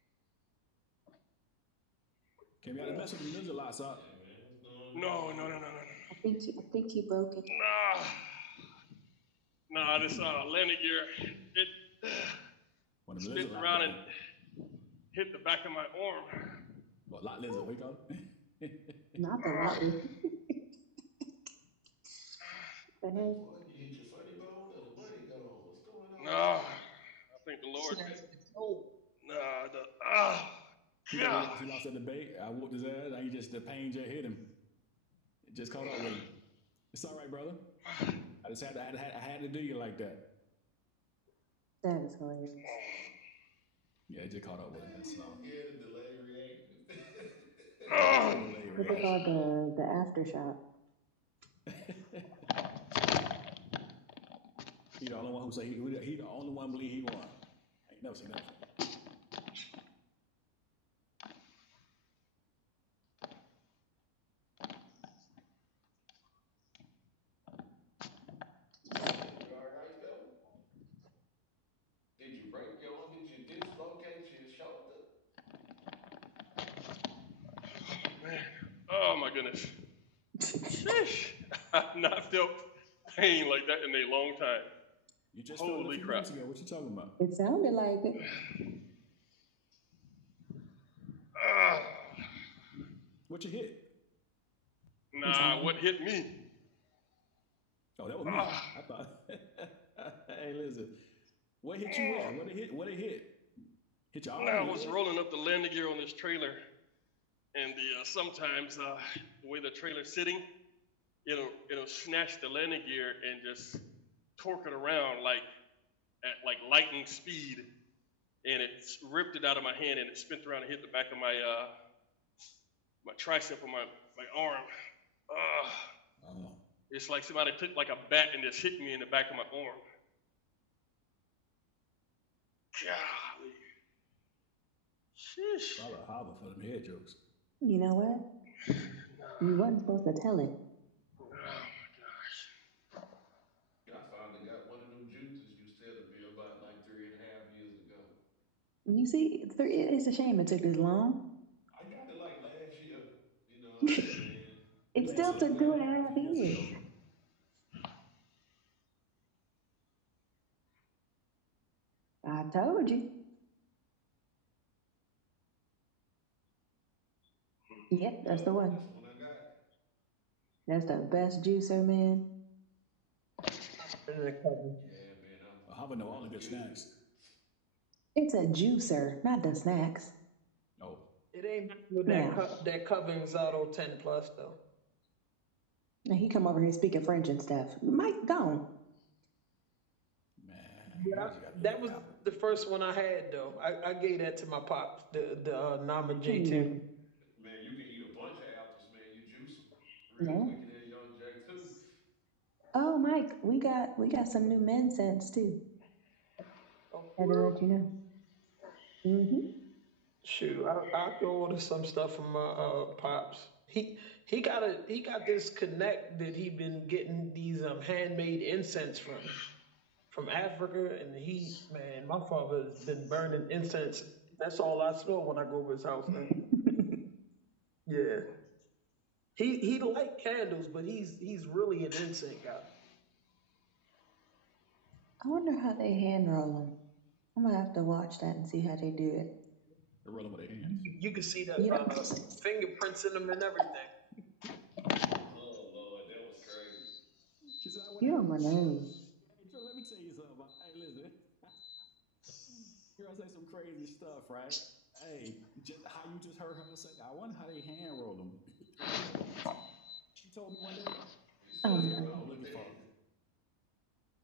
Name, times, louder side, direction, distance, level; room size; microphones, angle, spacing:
voice 1, 2.6-4.0 10.1-10.4 13.1-14.0 17.1-18.3 18.6-18.9 31.1-34.4 35.4-36.4 36.9-37.6 38.4-40.2 44.1-45.3 47.9-49.1 51.7-52.2 55.0-57.3 57.9-58.5 85.3-87.1 93.3-93.7 98.0-98.5 98.7-99.7 100.0-101.3 101.6-103.2 103.6-103.7 104.1-105.0 126.2-126.6 135.7-137.1 154.9-156.7 175.7-176.8 180.8-181.0 190.4-192.0 239.7-239.8 240.0-240.7 242.2-242.3 244.4-244.9 247.4-248.2 248.6-248.7 249.4-251.1 251.4-251.5 252.5-252.7 253.0-254.6 254.9-258.4 258.8-259.4 260.2-261.0 261.7-262.7, left 2 dB, 5° left, 0.8 m, -45 dB
voice 2, 3.9-5.6 23.1-26.8 44.7-47.9 69.1-70.3 72.2-75.0 143.9-148.1 151.7-153.1 153.5-154.6 155.2-156.1 168.2-169.4 174.8-175.7 176.1-176.8 177.2-177.3 197.4-199.7 200.1-202.0 245.3-246.9 261.4-262.8, left 2 dB, 80° left, 5.5 m, -50 dB
voice 3, 4.9-6.2 7.5-8.8 9.7-11.7 12.0-12.5 13.3-14.7 15.1-16.7 17.5-17.6 19.4-20.0 22.4-22.8 26.2-27.9 29.2-30.7 31.1-31.8 35.8-36.2 37.9-38.2 42.6-43.3 47.9-48.5 48.9-49.3 52.5-53.9 54.3-54.6 54.9-55.0 58.8-59.0 59.3-59.4 61.2-61.3 68.0-68.4 68.9-69.3 70.8-70.9 75.5-75.6 75.9-76.0 76.6-79.7 80.7-82.5 83.0-84.7 85.6-86.2 88.2-88.8 90.5-90.7 91.0-93.0 95.1-96.3 98.3-98.7 101.9-102.3 104.4-106.7 107.5-110.4 111.3-113.8 114.4-115.4 116.2-117.6 118.4-121.8 122.4-122.5 123.0-123.9 124.2-124.9 125.3-125.9 126.9-129.8 132.7-133.7 135.2-135.9 138.6-139.6 141.2-142.6 142.9-143.1 153.9-154.3 156.4-156.8 157.7-157.9 167.7-167.9 173.4-174.0 199.9-200.0 206.4-206.7 208.6-208.9 210.9-211.1 215.2-215.3 219.2-219.5 221.4-221.7 231.9-232.1 244.4-244.6 244.8-245.2 246.8-246.9 247.5-247.9 248.5-248.6 249.6-250.0 250.6-250.9 251.5-251.9 252.3-252.6 257.7-257.9 258.8-260.0 260.5-261.0 261.5-262.0, left 9 dB, 55° left, 1.0 m, -36 dB
voice 4, 6.2-7.4 19.2-19.9 22.0-22.4 23.0-23.4 41.8-42.6 48.8-50.6 59.5-59.7 68.8-69.1 80.4-80.8 87.2-88.1 95.2-95.7 137.6-138.2 139.4-140.5 148.9-151.2 153.8-154.0 154.9-156.6 162.2-163.0 167.9-168.8 170.7-172.2 178.2-180.1 182.1-182.4 186.0-188.6 196.1-196.8 200.2-200.5 202.7-205.5 207.2-207.9 209.0-209.4 226.1-226.2 226.8-226.9 235.2-236.7 237.4-239.3 241.6-242.2 248.0-248.9 254.5-254.6 261.6-262.1, right 7 dB, 60° right, 0.7 m, -31 dB
voice 5, 27.8-28.2 28.6-28.8 174.1-174.8 181.3-184.6 190.9-196.8 206.9-207.5 210.2-219.3 220.1-224.1 224.4-226.3 227.9-228.3 229.4-232.7 240.6-242.0 242.4-243.8, right 7 dB, 90° right, 1.6 m, -35 dB
13.0 x 10.5 x 6.4 m
omnidirectional pair, 1.6 m